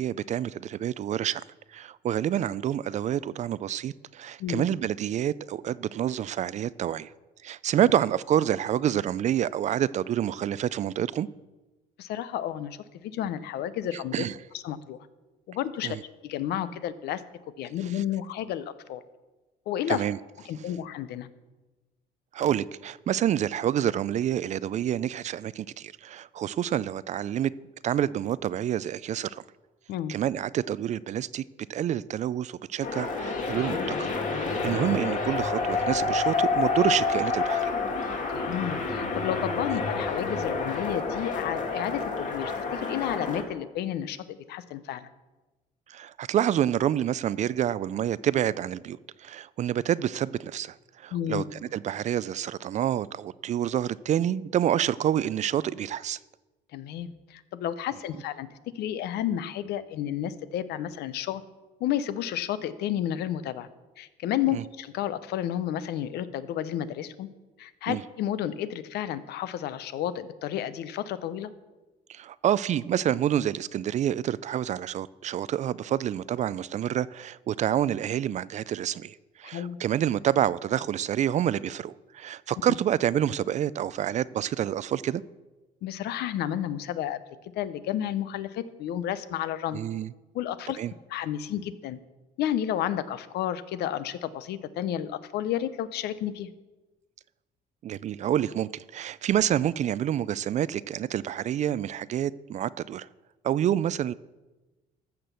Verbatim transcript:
هي بتعمل تدريبات وورش عمل، وغالبا عندهم أدوات ودعم بسيط. كمان إمم. البلديات أوقات بتنظم فعاليات توعية. سمعتوا عن أفكار زي الحواجز الرملية أو إعادة تدوير المخلفات في منطقتكم؟ بصراحة آه، أنا شُفت فيديو عن الحواجز الرملية في مرسى مطروح، وبرضه مم. شكل بيجمّعوا كده البلاستيك وبيعملوا منه حاجة للأطفال. هو إيه الأفكار تمام. اللي ممكن تنجح عندنا؟ هقولك مثلا زي الحواجز الرملية اليدوية نجحت في أماكن كتير، خصوصا لو اتعلمت اتعملت بمواد طبيعية زي أكياس الرمل. إمم. كمان إعادة تدوير البلاستيك بتقلل التلوث وبتشجع حلول مبتكرة. المهم إن كل خطوة تناسب الشاطئ وما تضرش الكائنات البحرية. إمم. طب لو طبّقنا بقى الحواجز الرملية دي إع إعادة التدوير، تفتكر إيه العلامات اللي تبين إن الشاطئ بيتحسن فعلًا؟ هتلاحظوا إن الرمل مثلا بيرجع والمية تبعد عن البيوت، والنباتات بتثبت نفسها. ولو إمم. الكائنات البحرية زي السرطانات أو الطيور ظهرت تاني ده مؤشر قوي إن الشاطئ بيتحسن. تمام. طب لو اتحسن فعلًا، تفتكري إيه أهم حاجة إن الناس تتابع مثلًا الشغل وما يسيبوش الشاطئ تاني من غير متابعة؟ كمان ممكن مم. يشجعوا الأطفال إن هم مثلًا ينقلوا التجربة دي لمدارسهم؟ هل مم. في مدن قدرت فعلًا تحافظ على الشواطئ بالطريقة دي لفترة طويلة؟ آه في مثلا مدن زي الإسكندرية قدرت تحافظ على شواط- شواطئها بفضل المتابعة المستمرة وتعاون الأهالي مع الجهات الرسمية. حلو. كمان المتابعة والتدخل السريع هم اللي بيفرقوا. فكرتوا بقى تعملوا مسابقات أو فعاليات بسيطة للأطفال كده؟ بصراحة إحنا عملنا مسابقة قبل كده لجمع المخلفات ويوم رسم على الرمل، مم. والأطفال كانوا تمام. متحمسين جدًا. يعني لو عندك أفكار كده أنشطة بسيطة تانية للأطفال، يا ريت لو تشاركني فيها. جميل، هاقول لِك ممكن، في مثلًا ممكن يعملوا مجسمات للكائنات البحرية من حاجات مُعاد تدويرها، أو يوم مثلًا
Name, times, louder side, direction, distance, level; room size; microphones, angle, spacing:
voice 1, 0.0-1.4 1.7-7.1 7.4-11.3 14.1-14.3 15.8-16.0 19.9-20.2 22.3-27.5 27.8-29.4 30.1-31.4 31.7-37.7 45.9-56.2 64.5-64.6 67.9-68.0 72.1-85.2 89.7-90.1 90.8-90.9 97.8-103.1 103.4-104.1, right 10 dB, 45° right, 0.4 m, -28 dB
voice 2, 12.0-14.3 14.5-15.1 15.5-16.0 16.2-17.2 17.6-19.0 19.7-20.0 20.4-21.3 29.9-30.1 34.7-34.8 38.3-45.1 51.1-51.4 56.7-58.5 58.7-61.4 61.8-63.7 64.0-67.3 67.6-71.5 79.5-79.8 85.8-87.2 87.6-89.8 90.3-90.8 91.1-92.0 92.4-96.5, left 11 dB, 75° left, 0.7 m, -31 dB
sound 1, 32.8-43.4, left 4 dB, 50° left, 2.1 m, -29 dB
14.0 x 6.0 x 6.9 m
cardioid pair, 110°, 17 cm